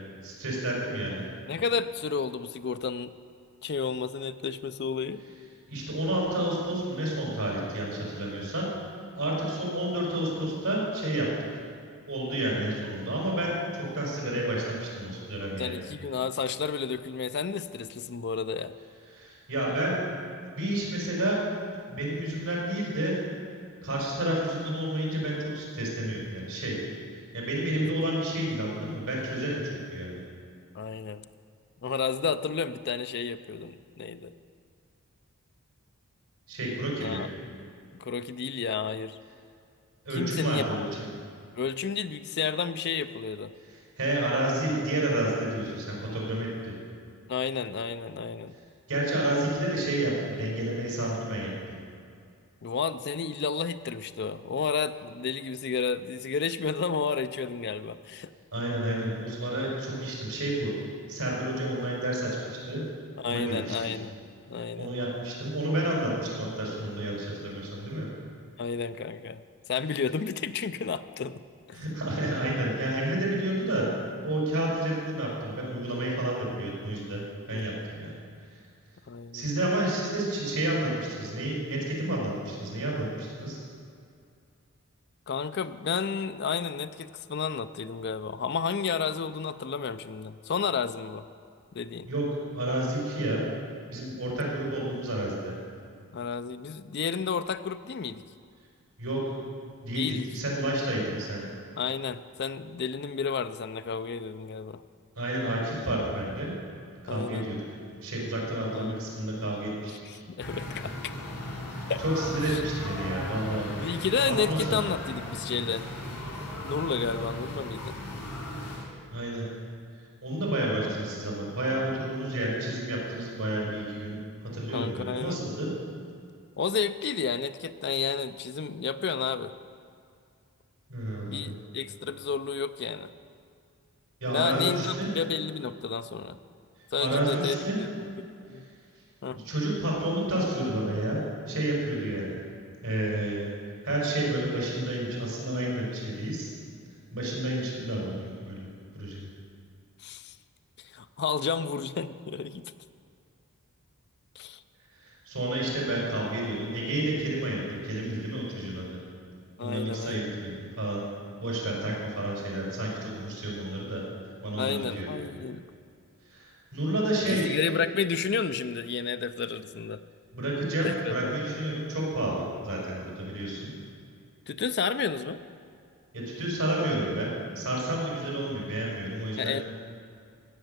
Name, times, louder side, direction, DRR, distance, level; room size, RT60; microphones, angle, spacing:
voice 1, 0.2-1.3 5.7-8.7 9.1-11.6 12.1-15.7 19.1-20.0 20.5-21.4 21.9-23.1 23.8-26.8 27.3-29.6 29.9-30.2 36.5-37.2 40.0-40.8 44.0-46.7 48.9-51.8 58.5-60.7 61.1-62.4 62.7-62.8 63.2-63.7 64.8-68.1 71.7-73.9 74.2-78.2 79.3-83.6 92.0-92.3 92.5-93.4 93.9-95.5 99.0-99.4 99.8-101.4 105.2-106.5 107.0-107.6 108.0-110.2 111.7-113.7 114.3-114.9 119.1-119.5 120.2-124.2 124.5-125.7 130.9-131.6 134.2-135.1 137.0-137.8 139.3-141.2 141.5-142.4 142.8-143.5 143.8-146.5 147.1-148.7 148.9-149.3 155.0-159.0 159.6-161.1 161.4-164.0 164.4-165.1 166.3-167.5 170.3-173.7 176.1-179.6, right 1 dB, 80° right, -2 dB, 4.5 m, -30 dB
voice 2, 1.5-3.1 3.6-5.2 15.6-18.7 30.7-31.2 31.8-34.3 37.0-37.3 37.9-39.2 40.1-40.9 41.5-43.5 47.3-48.6 52.6-58.3 63.2-64.2 64.5-64.9 68.6-69.4 69.7-71.4 71.7-71.8 77.5-77.7 79.1-79.5 85.3-91.2 91.7-92.1 96.1-98.2 99.9-100.3 101.8-104.8 107.1-107.5 108.7-109.0 110.1-111.1 111.9-112.0 112.5-112.6 113.5-116.3 116.6-118.0 124.7-125.4 126.6-129.5 131.3-133.1 134.3-136.4 136.9-137.9 138.5-138.6 139.2-139.4 150.0-150.4 150.8-152.7 154.4-154.6 159.6-160.3 164.6-165.6 167.3-170.0 170.8-171.3 174.5-175.4 179.4-179.6, left 6 dB, 50° left, 13 dB, 0.4 m, -31 dB
sound 1, 110.4-118.9, left 1 dB, 85° left, 3.6 m, -37 dB
16.0 x 6.6 x 9.0 m, 2.3 s
head